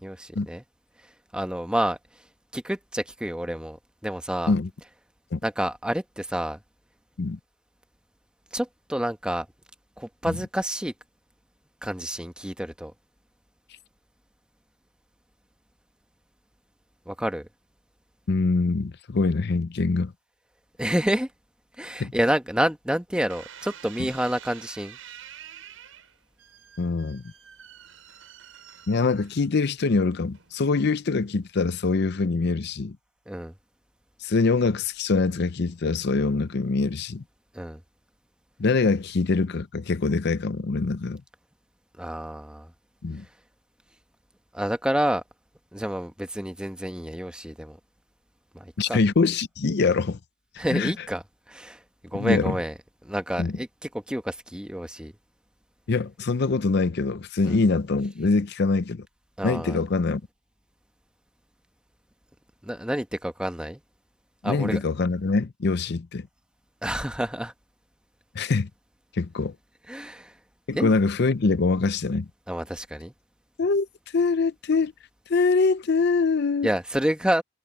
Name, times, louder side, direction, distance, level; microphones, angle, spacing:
voice 1, 0.0-0.6 1.3-2.0 2.5-3.8 4.0-4.5 5.4-6.6 8.5-9.5 10.0-10.9 11.8-12.9 17.1-17.5 20.8-21.3 21.8-25.0 33.3-33.5 37.5-37.8 42.0-42.7 44.5-45.2 45.7-47.8 48.5-49.0 50.6-51.8 52.1-52.7 53.0-53.7 53.9-55.1 57.4-57.6 59.4-59.8 62.6-63.8 64.4-64.8 66.8-67.5 69.9-70.3 70.7-70.9 72.5-73.1 76.6-77.4, equal, 5° right, 1.0 m, -28 dB
voice 2, 18.3-20.1 22.0-22.1 26.8-27.3 28.9-33.0 34.2-37.2 38.6-41.2 43.0-43.2 48.8-50.2 50.7-50.9 52.1-52.5 53.4-53.5 55.9-59.1 59.4-60.2 64.4-66.3 68.3-68.7 69.1-69.5 70.7-72.3 73.6-73.9 74.1-74.9 75.3-76.7, left 4 dB, 55° left, 0.6 m, -24 dB
sound 1, 23.3-29.7 30.3-30.8, right 9 dB, 85° right, 7.2 m, -47 dB
head